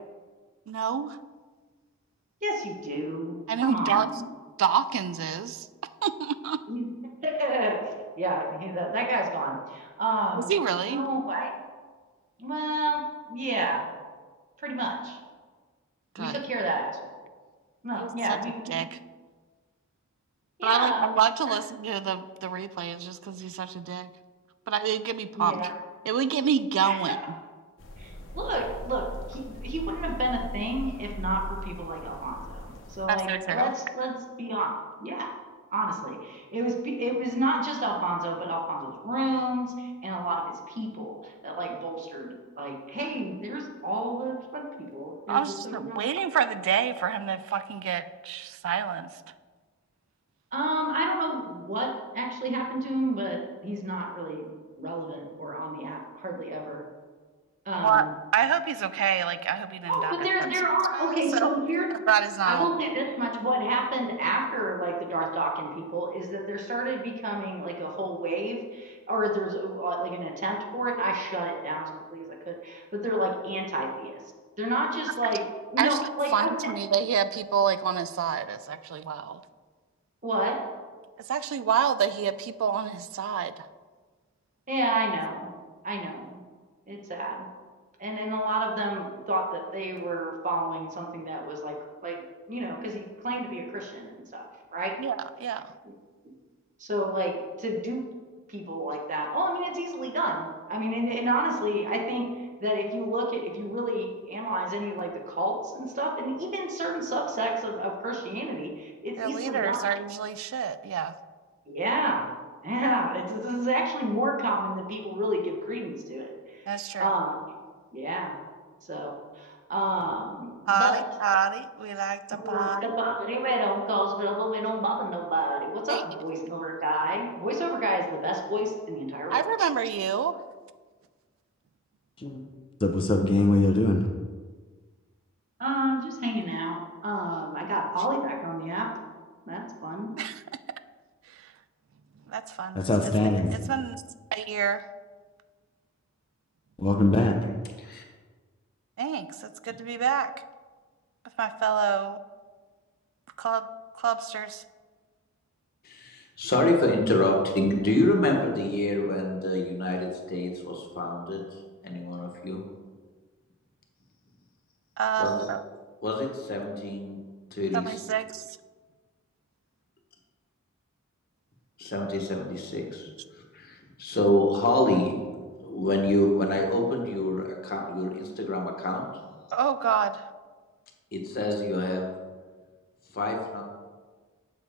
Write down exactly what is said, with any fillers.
No. Yes, you do. I know who Doc Dawkins is. Yeah, he's a, that guy's gone. Um, is he really? No, I, well, yeah, pretty much. Good. We took care of that. No, he's yeah, such we, a dick. But yeah. I like, I love to listen to the, the replays just because he's such a dick. But I, it'd get me pumped. Yeah. It would get me going. Look, look, he, he wouldn't have been a thing if not for people like Alfonso. So That's like, so let's let's be honest. Yeah, honestly, it was it was not just Alfonso, but Alfonso's rooms and a lot of his people that like bolstered. Like, hey, there's all the fun people. There's I was just waiting for the day for him to fucking get silenced. Um, I don't know what actually happened to him, but he's not really relevant or on the app hardly ever. Um, well, I hope he's okay. Like, I hope he didn't oh, die. But there, there are okay. So, so here, that is not. I will say this much: what happened after, like the Darth Dawkins people, is that there started becoming like a whole wave, or there was a, like an attempt for it. I shut it down as quickly as I could. But they're like anti-theists. They're not just like. Actually, know, like, fun to me that he had people like on his side. It's actually wild. What? It's actually wild that he had people on his side. Yeah, I know. I know. It's sad. And then a lot of them thought that they were following something that was like, like you know, because he claimed to be a Christian and stuff, right? Yeah, yeah. So, like, to do people like that, well, I mean, it's easily done. I mean, and, and honestly, I think that if you look at, if you really analyze any, like, the cults and stuff, and even certain subsects of, of Christianity, it's Their easily leaders done. Are usually shit, yeah. Yeah, yeah. It's, this is actually more common than people really give credence to it. That's true. Um, yeah. So, um, party, but, party. We like to party. We party. We don't cause trouble. We don't bother nobody. What's up, voiceover guy? Voiceover guy is the best voice in the entire world. I remember you. What's up? What's up, gang? What y'all doing? Um, just hanging out. Um, I got Polly back on the app. That's fun. That's fun. That's outstanding. It's been, it's been a year. Welcome back. Thanks. It's good to be back with my fellow club clubsters. Sorry for interrupting. Do you remember the year when the United States was founded? Any one of you? Um, was, was it seventeen thirty-six? seventeen seventy-six. So, Holly, when you when I opened your account, your Instagram account, oh God, it says you have five hundred.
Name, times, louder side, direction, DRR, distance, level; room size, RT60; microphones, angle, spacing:
voice 1, 0.7-1.2 3.5-4.1 4.6-5.7 6.0-6.6 10.3-11.0 16.2-16.4 18.0-18.4 18.7-19.0 20.6-24.1 24.7-25.6 26.1-27.2 33.1-33.7 45.3-49.1 57.7-58.1 58.3-60.1 60.9-61.5 62.1-62.7 75.8-79.4 81.3-83.7 95.0-95.7 109.2-111.2 116.7-117.1 120.7-123.0 125.9-126.0 129.3-130.3 140.2-140.4 142.3-143.4 143.7-144.0 144.3-144.9 149.0-150.3 151.4-152.2 153.4-153.7 154.0-154.6 165.0-165.6 167.7-168.4 179.5-180.2, right 8 dB, 85° right, 14 dB, 0.3 m, -27 dB
voice 2, 2.4-4.2 6.7-6.9 7.2-7.9 8.2-10.5 10.8-11.5 12.4-13.9 14.6-15.2 16.2-17.1 17.8-18.8 20.6-21.1 21.5-21.6 25.4-25.7 26.8-27.0 28.0-32.7 33.0-34.1 34.4-34.7 35.0-35.3 35.7-46.0 50.5-54.5 54.8-56.9 57.7-58.1 59.9-61.9 62.4-74.2 74.6-75.4 75.7-76.5 80.2-80.6 84.7-85.5 85.8-86.4 86.9-87.5 88.0-91.8 92.0-92.2 92.5-94.5 94.7-95.0 95.8-95.9 96.8-98.0 98.5-102.3 102.6-109.8 111.7-112.3 112.6-116.3 117.0-117.3 117.9-118.3 118.9-121.0 122.3-129.5 135.6-138.9 139.5-140.1, right 1 dB, 40° right, 1 dB, 1.1 m, -30 dB
sound 1, 27.8-33.1, equal, 70° left, 1.0 m, -39 dB
voice 3, 132.8-134.1 142.7-143.6 146.8-147.5, left 1 dB, 25° left, 4 dB, 0.5 m, -23 dB
voice 4, 155.8-161.4 161.8-162.6 165.2-165.3 166.0-167.2 167.5-168.0 171.8-173.1 173.5-175.1 175.6-179.1 181.1-182.1 183.1-183.6, left 1 dB, 50° left, 2 dB, 1.1 m, -26 dB
7.7 x 7.2 x 3.5 m, 1.4 s
head